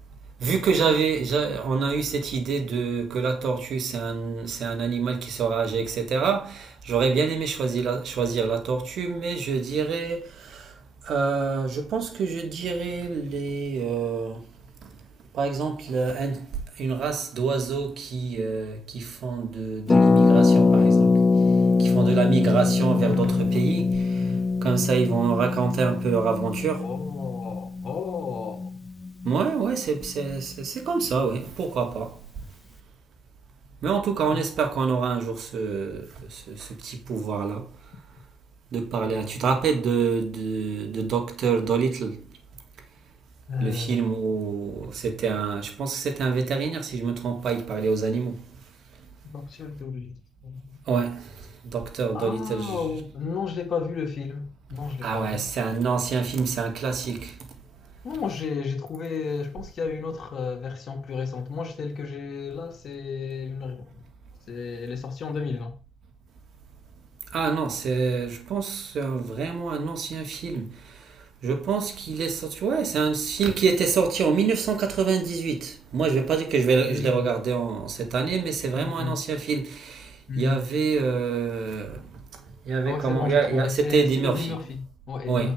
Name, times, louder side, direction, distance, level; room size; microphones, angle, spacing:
voice 1, 0.4-10.2 11.1-14.4 15.3-16.4 16.8-21.1 21.8-23.9 24.6-26.9 29.2-32.1 33.8-36.0 36.5-36.6 36.8-37.6 38.7-42.2 43.6-48.3 50.9-51.2 51.7-52.9 55.0-57.3 67.3-70.7 71.4-80.0 80.4-82.0 82.7-84.5 85.3-85.5, right 5 dB, 65° right, 3.2 m, -26 dB
Harp, 19.9-29.5 29.8-29.9 30.0-30.3, left 4 dB, 25° left, 0.7 m, -22 dB
voice 2, 23.0-23.7 26.8-28.8 34.3-34.4 43.5-44.2 49.2-50.2 50.4-50.8 52.1-55.4 58.0-64.1 64.5-65.8 76.8-77.2 78.7-79.2 80.3-80.6 82.8-85.5, left 5 dB, 55° left, 2.7 m, -32 dB
8.6 x 6.5 x 4.9 m
cardioid pair, 90°, 0 cm